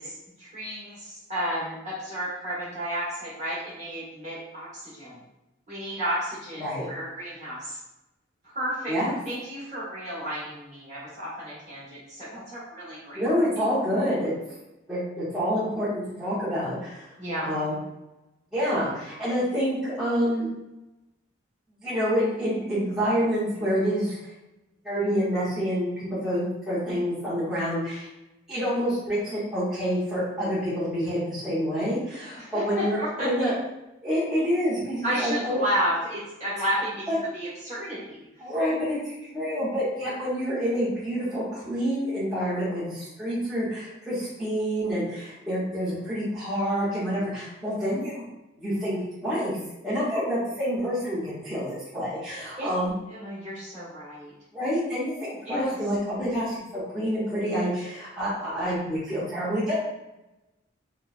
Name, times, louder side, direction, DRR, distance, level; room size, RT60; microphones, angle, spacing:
voice 1, 0.0-5.2 5.7-7.8 8.4-8.9 9.2-13.2 17.2-17.5 32.4-33.5 35.0-38.3 52.6-52.7 53.1-54.3 55.5-55.8, equal, 40° right, -9 dB, 1.2 m, -32 dB
voice 2, 8.9-9.2 13.1-14.3 14.9-17.1 17.4-17.8 18.5-20.5 21.8-24.3 24.8-28.1 28.5-33.5 34.0-35.6 37.1-37.2 38.4-48.2 48.6-49.6 49.8-52.9 54.5-59.7, equal, 5° right, -12 dB, 0.8 m, -27 dB
3.0 x 2.1 x 2.4 m, 0.95 s
head